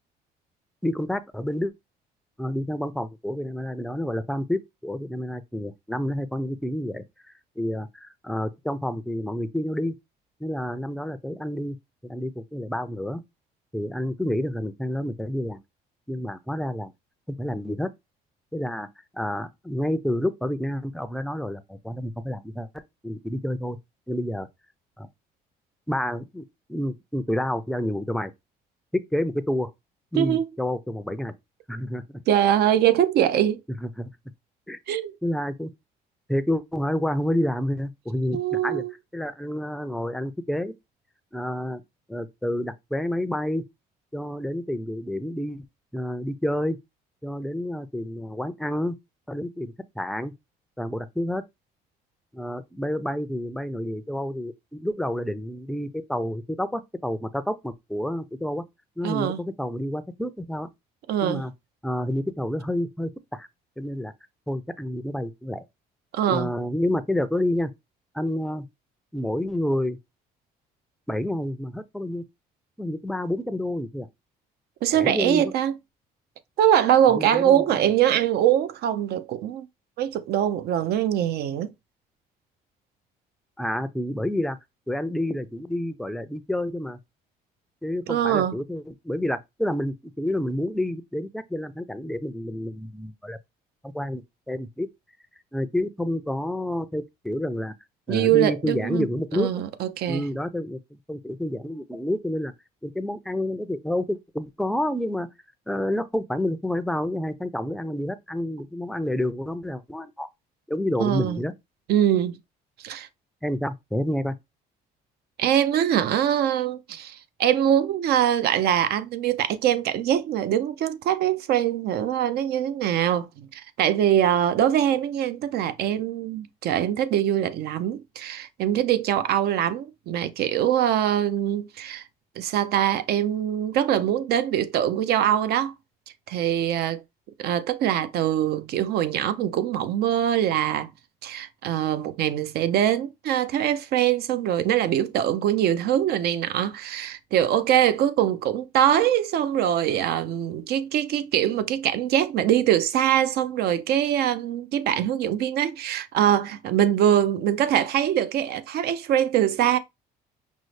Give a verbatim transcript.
Đi công tác ở bên Đức, ờ, đi theo văn phòng của Vietnam Airlines bên đó, nó gọi là farm trip của Vietnam Airlines, thì năm nó hay có những cái chuyến như vậy. Thì ờ, ờ, trong phòng thì mọi người chia nhau đi, nên là năm đó là tới anh đi, thì anh đi cùng với lại ba ông nữa. Thì anh cứ nghĩ được là mình sang đó mình sẽ đi làm, nhưng mà hóa ra là không phải làm gì hết. Thế là à, ngay từ lúc ở Việt Nam các ông đã nói rồi là qua đó mình không phải làm gì hết, mình chỉ đi chơi thôi. Nên bây giờ à, ba tụi tao giao nhiệm vụ cho mày thiết kế một cái tour đi châu Âu trong vòng bảy ngày. Trời ơi, nghe thích vậy. Thế là thiệt luôn, không phải qua không phải đi làm nữa. Ủa gì đã vậy. Thế là anh uh, ngồi anh thiết kế uh, uh, từ đặt vé máy bay cho đến tìm địa điểm đi uh, đi chơi, cho đến uh, tìm uh, quán ăn, cho đến tìm khách sạn, toàn bộ đặt trước hết. Uh, bay bay thì bay nội địa châu Âu thì lúc đầu là định đi cái tàu siêu tốc á, cái tàu mà cao tốc mà của của châu Âu á, nó hình như Ờ, có cái tàu mà đi qua các nước hay sao á, nhưng ờ, mà uh, hình như cái tàu nó hơi hơi phức tạp, cho nên là thôi chắc ăn đi máy bay cũng lẹ. ờ, Uh, nhưng mà cái đợt đó đi nha anh, uh, mỗi người bảy ngày mà hết có bao nhiêu, có hình như có ba bốn trăm đô gì thôi à, Ủa sao rẻ rẻ ghê vậy luôn á. ta? Tức là bao gồm cả ăn Rẻ uống hả? Em nhớ ăn uống không thì cũng mấy chục đô một lần á, nhà hàng á. À thì bởi vì là tụi anh đi là chỉ đi gọi là đi chơi thôi mà, chứ không phải là Ờ, kiểu theo- bởi vì là tức là mình chủ yếu là mình muốn đi đến các danh lam thắng cảnh để mình mình mình gọi là tham quan xem một biết. Ờ, chứ không có theo kiểu rằng là ờ, đi du đi lịch thư đúng giãn dừng ở không? một nước. Ờ, ok. Ừ, đó theo không kiểu thư giãn dừng ở một nước, cho nên là những cái món ăn đó thì ờ, ok, cũng có, nhưng mà ờ, nó không phải mình không phải vào nhà hàng sang trọng để ăn làm gì hết, ăn những cái món ăn lề đường của nó mới là món ăn ngon, giống như đồ bên mình Ờ, vậy đó. ừ. Em sao để em nghe coi. Em á hả? Em muốn ờ, gọi là anh miêu tả cho em cảm giác mà đứng trước tháp Eiffel thử ờ, nó như thế nào. Tại vì ờ, đối với em á nha, tức là em trời em thích đi du lịch lắm, em thích đi châu Âu lắm, mà kiểu ờ, sao ta, em rất là muốn đến biểu tượng của châu Âu đó. Thì ờ, ờ, tức là từ kiểu hồi nhỏ mình cũng mộng mơ là ờ, một ngày mình sẽ đến uh, tháp Eiffel, xong rồi nó là biểu tượng của nhiều thứ rồi này nọ. Thì ok, cuối cùng cũng tới, xong rồi um, cái cái cái kiểu mà cái cảm giác mà đi từ xa, xong rồi cái um, cái bạn hướng dẫn viên nói ờ, mình vừa mình có thể thấy được cái tháp Eiffel từ xa,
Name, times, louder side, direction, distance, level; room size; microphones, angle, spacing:
voice 1, 0.8-1.7 2.4-7.0 7.6-9.9 10.4-11.8 12.0-13.2 13.7-15.6 16.1-16.9 17.3-17.9 18.5-18.9 19.1-22.7 23.0-23.8 24.1-24.5 25.0-25.1 25.9-26.4 26.7-28.3 28.9-29.7 30.1-31.3 31.7-32.2 33.8-34.1 34.7-34.8 35.2-35.7 36.3-38.8 39.1-40.7 41.3-41.8 42.1-43.6 44.1-45.7 45.9-46.8 47.2-49.0 49.3-50.3 50.8-51.4 52.3-58.6 59.0-60.7 61.2-61.5 61.8-63.5 63.8-64.1 64.5-65.6 66.3-67.7 68.1-68.7 69.1-70.0 71.1-72.2 72.8-74.1 74.9-75.5 77.1-77.8 83.6-84.6 84.9-87.0 87.8-93.4 93.8-94.2 94.5-94.9 95.5-97.7 98.1-99.5 100.1-102.5 102.8-105.3 105.7-110.3 110.7-111.5 113.4-114.3, left 1 dB, ahead, 0.4 m, -29 dB
voice 2, 30.2-30.5 32.3-33.6 34.9-35.1 38.3-38.9 59.0-59.4 61.1-61.4 66.1-66.5 74.8-75.7 76.6-79.7 80.0-81.7 88.1-88.6 98.1-99.1 99.3-100.3 111.0-111.4 111.9-112.4 112.8-113.1 115.4-132.0 132.4-135.7 136.3-137.0 137.4-140.9 141.2-159.8, right 10 dB, 70° right, 0.5 m, -23 dB
5.3 x 2.0 x 3.2 m
cardioid pair, 110°, 17 cm